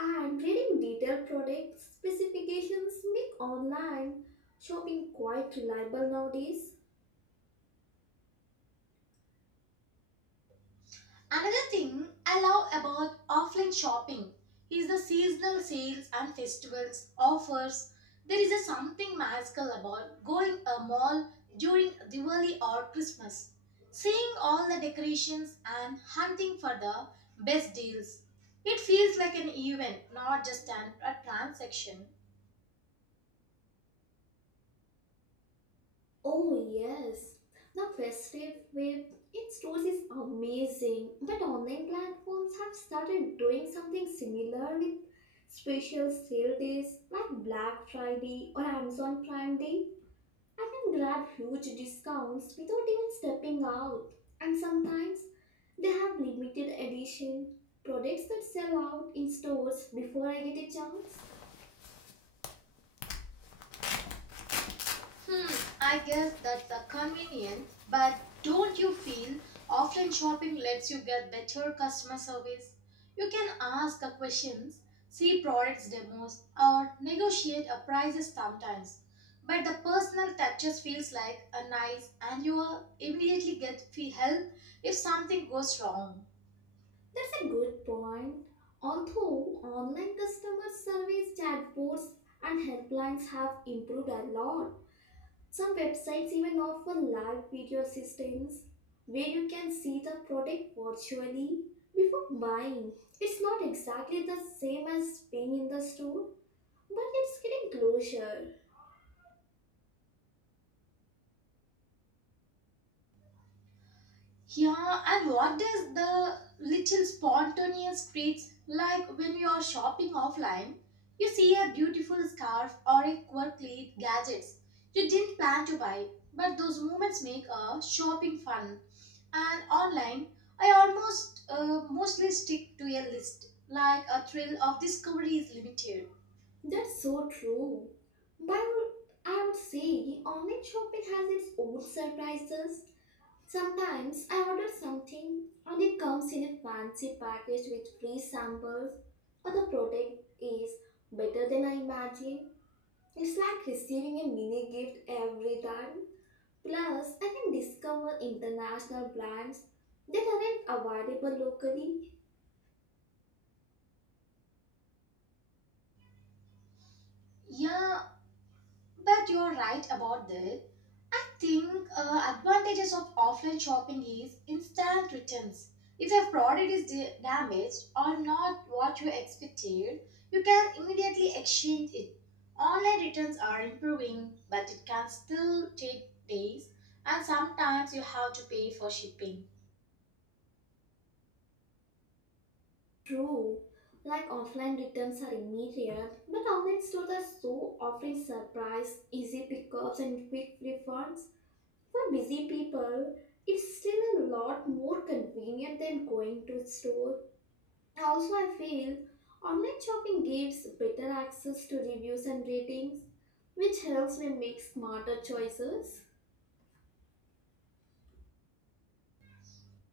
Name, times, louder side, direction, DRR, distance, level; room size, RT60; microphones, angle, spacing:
voice 1, 0.0-1.7 2.0-4.3 4.6-6.7 36.2-37.3 37.5-45.0 45.5-49.9 50.6-54.1 54.4-55.2 55.8-57.5 57.8-61.1 87.1-88.4 88.8-92.1 92.4-94.7 95.5-98.6 99.1-101.7 101.9-102.9 103.2-106.3 106.9-108.9 136.6-137.9 138.4-139.0 139.2-142.8 143.5-149.0 149.4-150.8 151.1-152.5 153.2-156.1 156.6-159.6 160.1-162.1 193.1-193.6 194.0-201.2 201.9-203.2 203.5-207.2 208.0-209.1 209.4-213.0 213.6-216.0, equal, 5° right, -3 dB, 0.6 m, -35 dB
voice 2, 11.3-14.3 14.7-17.8 18.3-21.2 21.5-23.4 23.9-27.0 27.4-28.1 28.6-32.0 65.2-72.6 73.2-74.7 75.1-78.9 79.4-86.2 114.5-120.7 121.2-124.4 124.9-126.1 126.3-130.2 130.6-133.3 133.7-136.0 167.5-168.1 169.0-170.6 171.1-175.5 176.0-180.0 180.3-182.0 182.6-186.0 186.3-186.6 187.0-189.4, right 1 dB, 75° right, 2 dB, 1.2 m, -31 dB
sound 1, 61.0-62.2 62.4-70.4 70.8-70.9, left 7 dB, 80° left, 1.0 m, -43 dB
5.4 x 2.6 x 2.3 m, 0.42 s
omnidirectional pair, 1.4 m